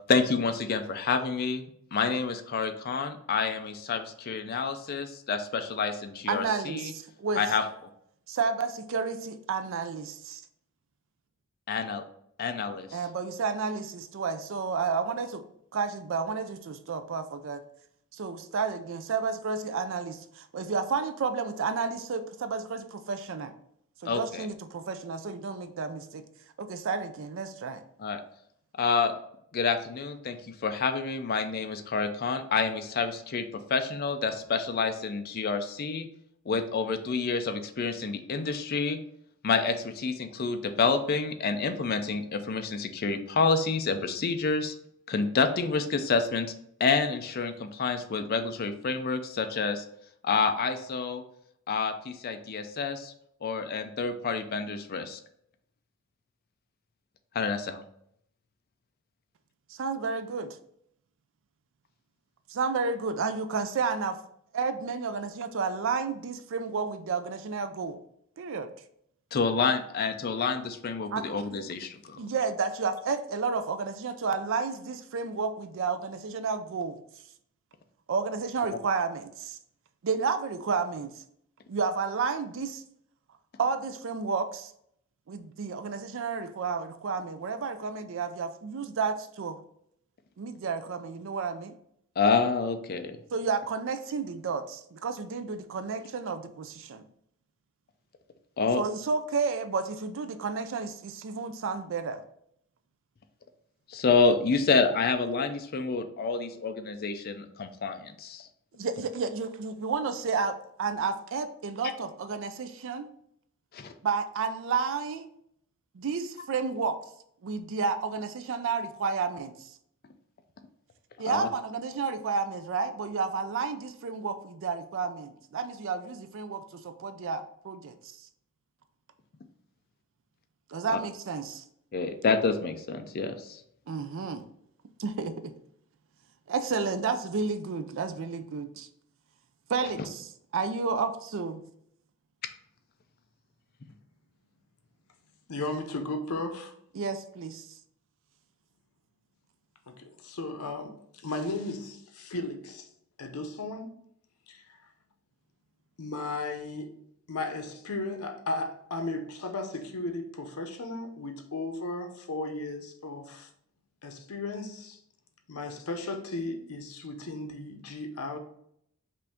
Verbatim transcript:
Thank you once again for having me. My name is Kari Khan. I am a cybersecurity analyst that specializes in G R C. Analyst. Wait. I have cybersecurity analyst. Anal analyst. Uh, but you said analysis twice, so I, I wanted to catch it, but I wanted you to stop. I forgot. So start again. Cybersecurity analyst. Well, if you are finding problem with analyst, so cybersecurity professional. So okay. Just change it to professional, so you don't make that mistake. Okay, start again. Let's try. All right. Uh, good afternoon. Thank you for having me. My name is Kari Khan. I am a cybersecurity professional that specializes in G R C with over three years of experience in the industry. My expertise include developing and implementing information security policies and procedures, conducting risk assessments, and ensuring compliance with regulatory frameworks such as uh, I S O, uh, P C I D S S, or and third-party vendors risk. How did that sound? Sounds very good. Sounds very good. And you can say, and I've helped many organizations to align this framework with the organizational goal. Period. To align and uh, to align this framework with and the organizational goal. Yeah, that you have helped a lot of organizations to align this framework with their organizational goals, organizational requirements. They have a requirement. You have aligned this, all these frameworks with the organizational require, requirement. Whatever requirement they have, you have used that to meet their requirement. You know what I mean? Ah, okay. So you are connecting the dots because you didn't do the connection of the position. Oh. So it's okay, but if you do the connection, it's, it's even sound better. So you said I have aligned this framework with all these organization compliance. Yeah, yeah, you, you, you want to say, uh, and I've helped a lot of organizations by aligning these frameworks with their organizational requirements. They have an organizational requirement, right? But you have aligned this framework with their requirements. That means you have used the framework to support their projects. Does that uh, make sense? Okay, that does make sense, yes. Mm-hmm. Excellent. That's really good. That's really good. Felix, are you up to? You want me to go, Prof? Yes, please. Okay, so um, my name is Felix Edoson. My my experience, I, I'm a cybersecurity professional with over four years of experience. My specialty is within the G R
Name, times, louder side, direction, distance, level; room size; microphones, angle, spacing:
voice 1, 0.1-6.9 7.4-7.6 11.7-12.0 12.4-12.9 24.0-24.5 28.0-28.2 28.8-29.1 29.5-33.4 33.7-36.1 36.5-39.0 39.4-44.7 45.1-46.5 46.8-49.8 50.2-51.2 51.7-53.1 53.4-55.2 57.3-57.8 69.3-72.2 92.2-93.2 98.6-98.8 103.9-108.5 113.7-113.9 121.3-121.5 130.9-131.0 131.9-133.6, left 4 dB, 45° left, 0.4 m, -28 dB
voice 2, 6.3-7.4 8.3-10.4 12.9-15.4 15.7-17.6 18.1-23.5 24.0-26.3 26.6-27.8 59.7-60.6 62.5-64.2 64.5-68.0 68.4-68.7 71.1-71.8 72.2-77.0 78.1-79.6 80.0-81.1 81.7-82.8 83.6-84.7 85.3-89.6 90.4-91.8 93.3-97.0 98.8-102.2 108.7-113.1 114.0-115.3 115.9-117.0 117.4-119.7 121.2-128.0 130.7-131.6 133.9-134.4 135.0-135.5 136.5-138.9 139.7-141.6 146.9-147.7, right 5 dB, 60° right, 0.4 m, -31 dB
voice 3, 145.5-146.7 149.9-152.9 153.2-153.9 154.5-154.8 156.0-156.9 157.3-163.5 164.0-165.0 165.5-168.4, left 2 dB, 90° left, 0.7 m, -35 dB
5.6 x 2.6 x 3.5 m
head